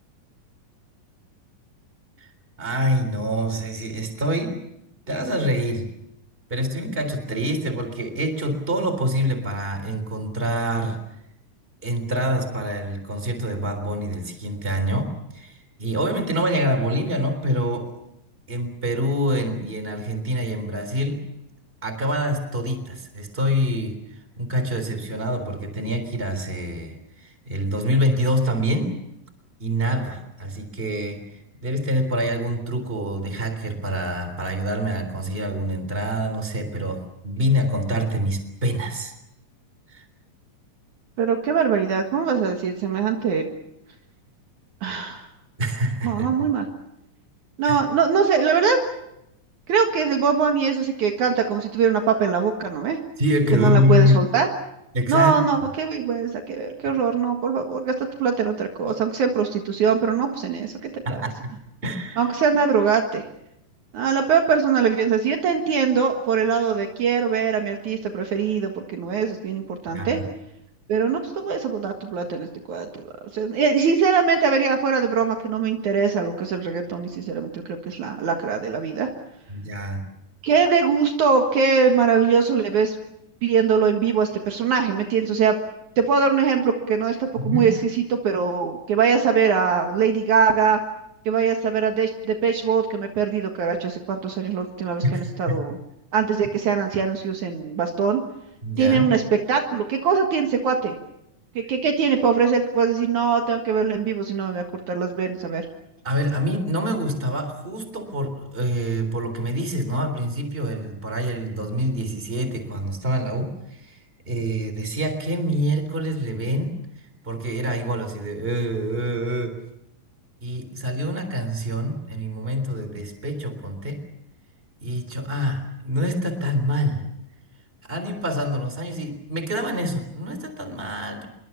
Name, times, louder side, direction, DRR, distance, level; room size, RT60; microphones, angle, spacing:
voice 1, 2.6-4.6 5.1-5.9 6.5-11.0 11.8-17.9 18.5-21.2 21.8-24.0 24.4-29.0 29.6-39.1 39.9-40.0 45.6-46.3 47.6-47.8 53.2-54.2 54.9-55.4 58.9-59.0 61.1-61.5 61.8-62.2 69.9-70.3 79.5-80.1 87.4-87.7 95.0-95.6 98.6-99.1 106.0-116.7 117.2-119.6 120.4-124.0 124.8-127.1 127.9-131.3, equal, 15° right, 8 dB, 3.6 m, -25 dB
voice 2, 41.2-43.5 44.8-45.2 46.0-46.7 47.6-48.8 49.7-53.0 53.5-54.5 55.1-61.2 62.2-63.2 63.9-70.2 70.9-72.9 73.3-79.1 80.4-83.0 83.4-85.6 86.0-87.7 88.2-90.8 91.3-95.8 96.1-98.2 98.8-99.2 99.5-101.0 101.6-105.7, right 6 dB, 65° right, 4 dB, 3.0 m, -22 dB
26.5 x 23.5 x 7.2 m, 0.82 s
omnidirectional pair, 3.9 m